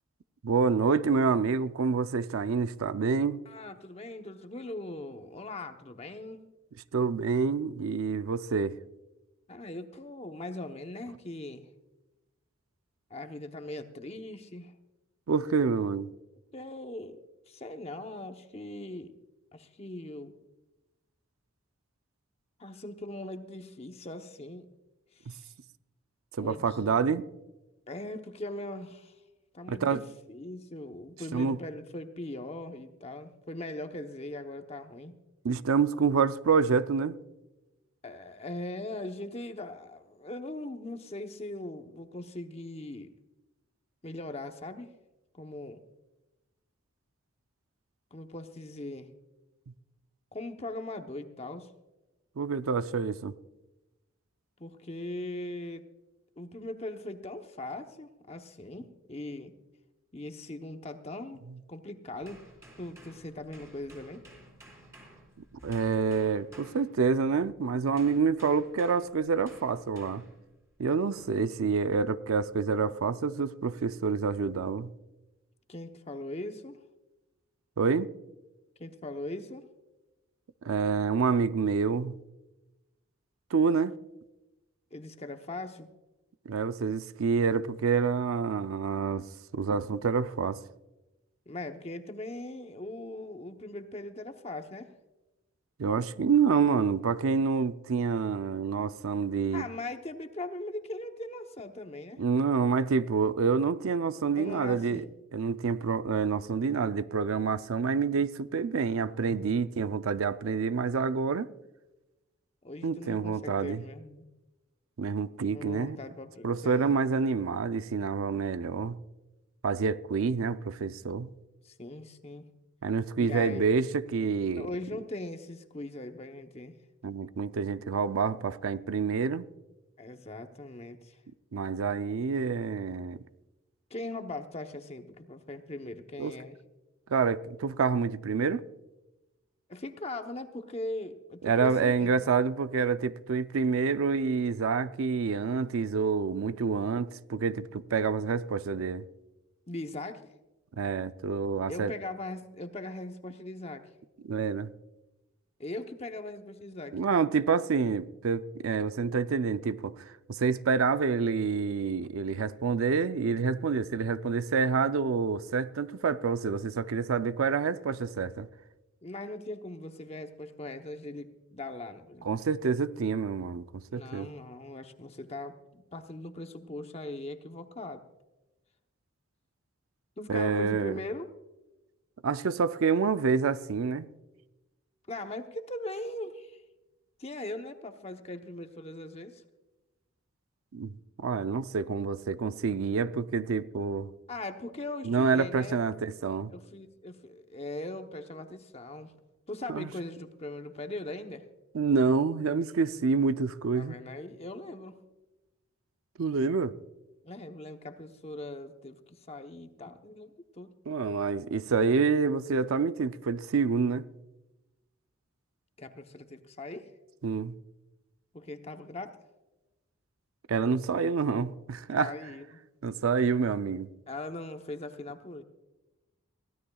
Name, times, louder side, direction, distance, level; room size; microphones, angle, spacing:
voice 1, 0.4-3.4 6.9-8.8 15.3-16.1 25.3-25.4 26.4-27.2 29.7-30.0 31.3-31.6 35.4-37.2 52.4-53.3 65.6-70.2 70.8-74.9 77.8-78.1 80.6-82.1 83.5-83.9 86.5-89.2 89.5-90.6 95.8-99.6 102.2-105.0 105.3-111.5 112.8-113.8 115.0-116.0 116.4-119.0 119.6-121.3 122.8-124.7 127.0-129.4 131.5-133.2 136.2-136.3 137.1-138.6 141.4-149.0 150.8-151.9 154.2-154.7 156.9-159.9 160.3-168.5 172.2-174.3 180.3-181.0 182.2-184.1 190.7-190.9 191.2-194.1 195.0-196.5 199.7-199.9 201.7-204.0 206.2-206.7 210.9-214.0 217.2-217.5 220.5-222.1 222.8-223.9, right 5 dB, 85° right, 0.5 m, -27 dB
voice 2, 3.5-6.4 9.5-11.7 13.1-14.7 16.5-17.2 17.5-19.1 19.5-20.3 22.6-24.7 25.2-25.5 26.4-27.0 27.9-29.2 29.5-35.1 38.0-43.1 44.0-45.0 45.3-45.8 48.1-49.1 50.3-51.7 54.6-55.9 56.4-59.5 60.1-61.4 61.7-62.4 62.8-64.2 75.7-76.8 78.8-79.7 84.9-85.9 91.5-94.9 99.5-102.2 104.3-105.1 112.6-114.2 115.5-116.9 121.6-122.4 123.2-123.6 124.5-126.7 130.0-131.2 133.9-136.6 139.7-142.3 149.7-150.3 151.7-153.9 155.6-157.1 169.0-172.3 173.9-175.6 175.9-178.0 180.2-181.3 185.1-186.6 187.2-189.4 194.3-195.9 196.5-199.1 199.5-201.4 203.7-205.0 207.2-210.7 215.8-216.9 218.3-219.2 222.0-222.5 224.1-225.4, left 2 dB, 30° left, 0.9 m, -40 dB
sound 1, 62.2-67.5 68.0-70.5 71.1-71.4, right 1 dB, 15° right, 3.7 m, -54 dB
23.0 x 16.0 x 2.3 m
head